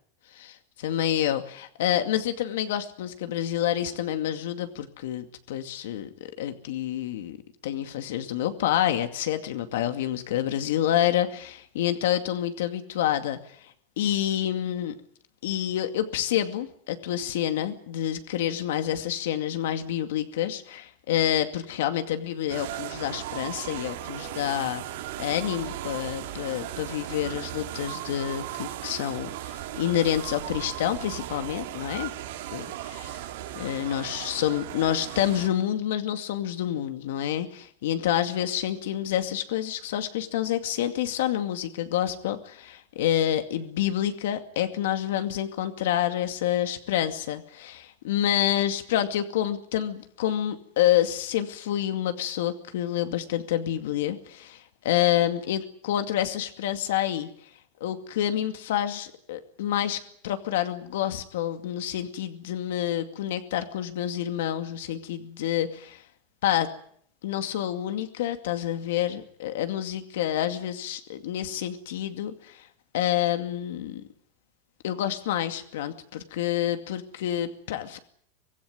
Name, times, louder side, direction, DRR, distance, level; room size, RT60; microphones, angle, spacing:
voice 1, 0.3-6.1 6.4-7.4 7.6-13.4 14.0-14.9 15.4-24.8 25.2-32.1 32.5-33.3 33.5-57.3 57.8-66.0 66.4-66.7 67.2-72.6 72.9-74.0 74.8-78.0, left 11 dB, 80° left, 7 dB, 2.3 m, -28 dB
sound 1, 22.5-35.5, right 13 dB, 65° right, 4.4 m, -37 dB
25.0 x 18.0 x 9.6 m, 0.64 s
supercardioid pair, 180°, 0 cm